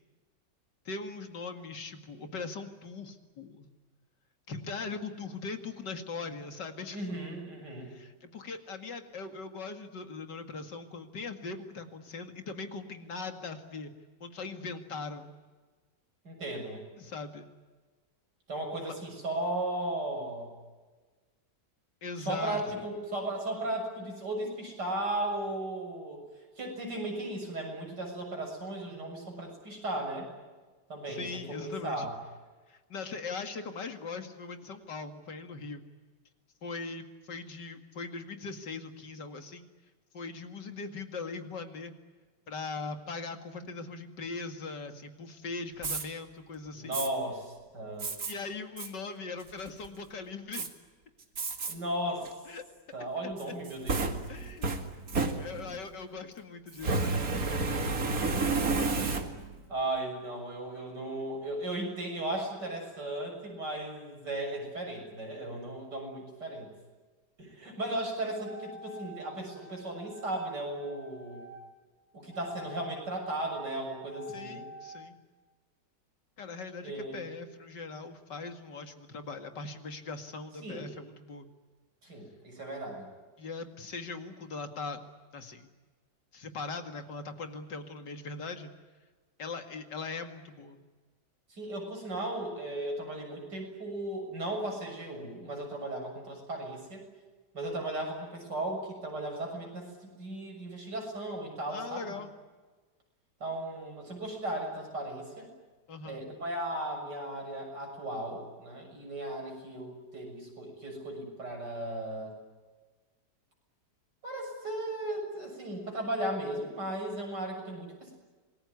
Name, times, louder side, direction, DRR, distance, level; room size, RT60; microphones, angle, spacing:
voice 1, 0.8-3.7 4.5-7.2 7.8-13.9 14.2-15.3 17.0-17.5 22.0-22.8 31.1-32.1 32.7-35.8 36.6-39.7 40.1-41.9 42.5-47.0 48.3-50.7 52.5-52.6 53.5-53.6 54.3-54.7 55.2-57.4 74.3-75.2 76.4-81.5 83.4-85.0 85.3-85.7 86.3-88.7 89.4-90.8 101.7-102.3 105.9-106.3, left 4 dB, 75° left, 7 dB, 2.8 m, -40 dB
voice 2, 6.9-7.9 16.2-16.8 18.5-20.5 22.2-26.2 26.6-30.3 30.9-32.1 46.7-48.1 51.7-52.3 52.9-54.2 59.7-66.7 67.4-71.5 72.1-74.6 76.8-77.2 80.6-80.9 82.0-83.1 91.5-97.0 97.5-102.2 103.4-105.5 106.0-112.4 114.2-118.2, right 1 dB, 75° right, 2 dB, 7.6 m, -36 dB
Fire, 45.8-46.0 46.9-47.1 48.0-48.3 48.8-48.9 49.4-49.9 50.5-50.7 51.4-51.7 52.2-52.3 53.4-55.9 56.7-59.6, right 3 dB, 55° right, 2.5 m, -31 dB
sound 1, 68.2-71.6 72.3-72.9 73.4-75.0, left 1 dB, 35° right, 7.8 m, -48 dB
27.0 x 20.5 x 9.6 m, 1.4 s
omnidirectional pair, 1.9 m